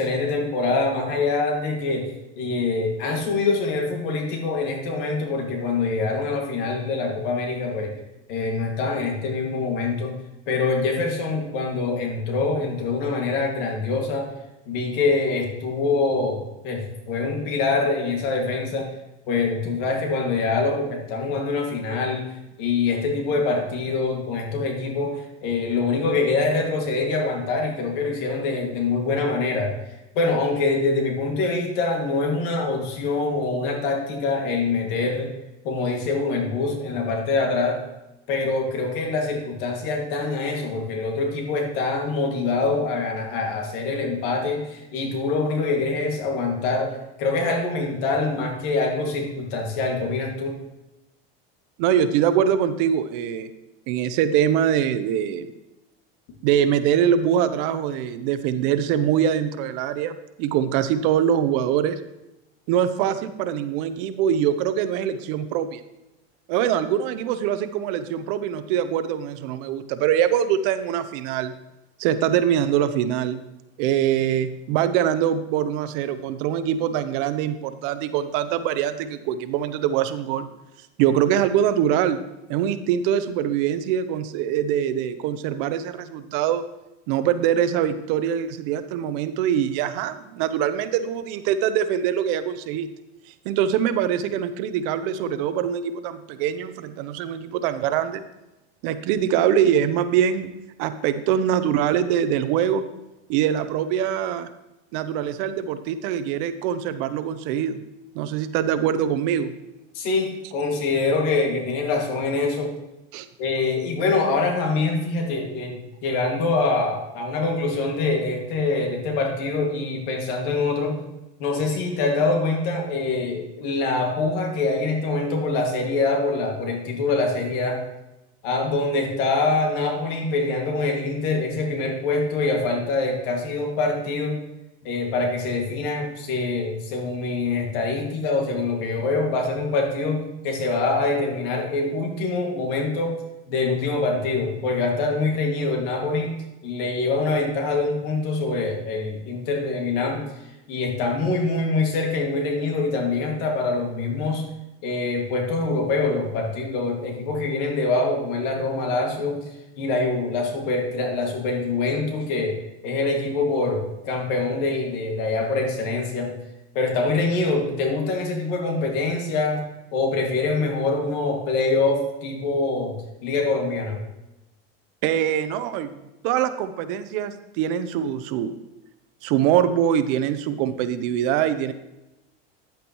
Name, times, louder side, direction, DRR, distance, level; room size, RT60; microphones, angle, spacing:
voice 1, 0.0-7.9 8.3-10.2 10.5-14.3 14.7-18.9 19.3-22.3 22.6-29.7 30.1-35.3 35.6-37.8 38.3-50.6 109.9-112.8 113.4-121.0 121.4-127.8 128.4-134.4 134.8-143.1 143.5-146.3 146.6-150.2 150.7-154.5 154.8-159.4 159.8-162.6 162.8-166.3 166.7-169.6 169.9-172.9 173.2-174.0, left 3 dB, 65° left, 1 dB, 2.4 m, -24 dB
voice 2, 51.8-53.5 53.9-55.5 56.4-62.0 62.7-65.8 66.5-71.5 72.0-73.4 73.8-80.5 81.0-82.2 82.5-86.6 87.1-92.9 93.4-98.2 98.8-100.5 100.8-102.8 103.3-104.5 104.9-107.8 108.1-109.5 113.1-113.3 175.0-175.9 176.2-178.5 179.2-181.7, right 9 dB, 60° right, 11 dB, 0.8 m, -23 dB
10.5 x 8.3 x 3.1 m, 0.97 s
supercardioid pair, 125°, 30 cm